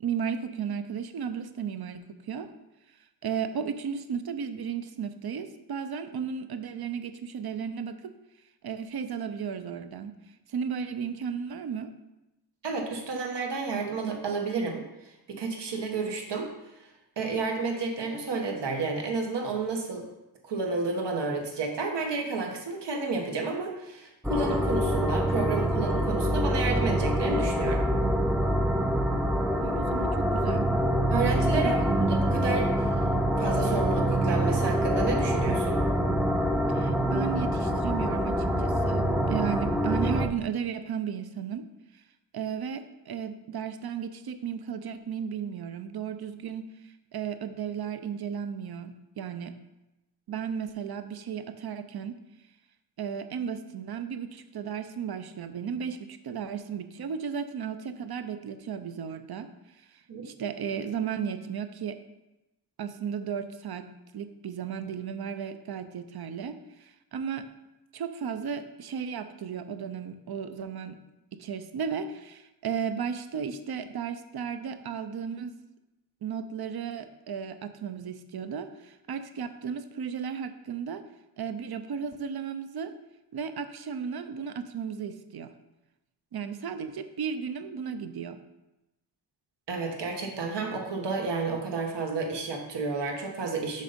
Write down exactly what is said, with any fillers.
mimarlık okuyan arkadaşımın ablası da mimarlık okuyor. Ee, o üçüncü sınıfta, biz birinci sınıftayız. Bazen onun ödevlerine, geçmiş ödevlerine bakıp e, feyz alabiliyoruz oradan. Senin böyle bir imkanın var mı? Evet, üst dönemlerden yardım al- alabilirim. Birkaç kişiyle görüştüm. E, yardım edeceklerini söylediler. Yani en azından onun nasıl kullanıldığını bana öğretecekler. Ben geri kalan kısmını kendim yapacağım ama kullanım konusunda, programın kullanım konusunda bana yardım edeceklerini düşünüyorum. O zaman çok güzel. Öğrencilere okulda bu kadar fazla sorumluluk yüklenmesi hakkında ne düşünüyorsun? Ben yetiştiremiyorum açıkçası. Yani ben her gün ödev yapan bir insanım. Ee, ve e, dersten geçecek miyim, kalacak mıyım bilmiyorum. Doğru düzgün e, ödevler incelenmiyor. Yani ben mesela bir şeyi atarken e, en basitinden bir buçukta dersim başlıyor benim, beş buçukta dersim bitiyor. Hoca zaten altıya kadar bekletiyor bizi orada. İşte e, zaman yetmiyor ki aslında dört saatlik bir zaman dilimi var ve gayet yeterli. Ama çok fazla şey yaptırıyor o dönem, o zaman içerisinde ve e, başta işte derslerde aldığımız notları e, atmamızı istiyordu. Artık yaptığımız projeler hakkında e, bir rapor hazırlamamızı ve akşamına bunu atmamızı istiyor. Yani sadece bir günüm buna gidiyor. Evet, gerçekten hem okulda yani o kadar fazla iş yaptırıyorlar, çok fazla iş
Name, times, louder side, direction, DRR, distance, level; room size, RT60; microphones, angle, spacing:
voice 1, 0.0-2.5 3.2-8.1 8.6-10.1 10.5-11.9 29.6-30.7 31.6-31.7 36.7-41.7 41.9-42.0 42.3-49.5 50.3-52.1 53.0-59.5 59.7-62.0 62.8-63.9 64.1-67.4 67.9-71.0 71.3-75.6 76.2-81.0 81.4-82.9 83.3-85.5 86.3-88.4, right 7 dB, 65° right, 10 dB, 0.7 m, -34 dB
voice 2, 12.6-14.8 15.3-16.5 17.2-20.0 20.4-27.8 31.1-32.9 33.4-35.8 60.1-60.3 89.7-93.8, right 4 dB, 85° right, 2 dB, 1.4 m, -31 dB
sound 1, 24.2-40.3, right 1 dB, 5° right, 0.5 m, -25 dB
6.5 x 5.3 x 5.1 m, 0.97 s
wide cardioid pair, 130°, 41 cm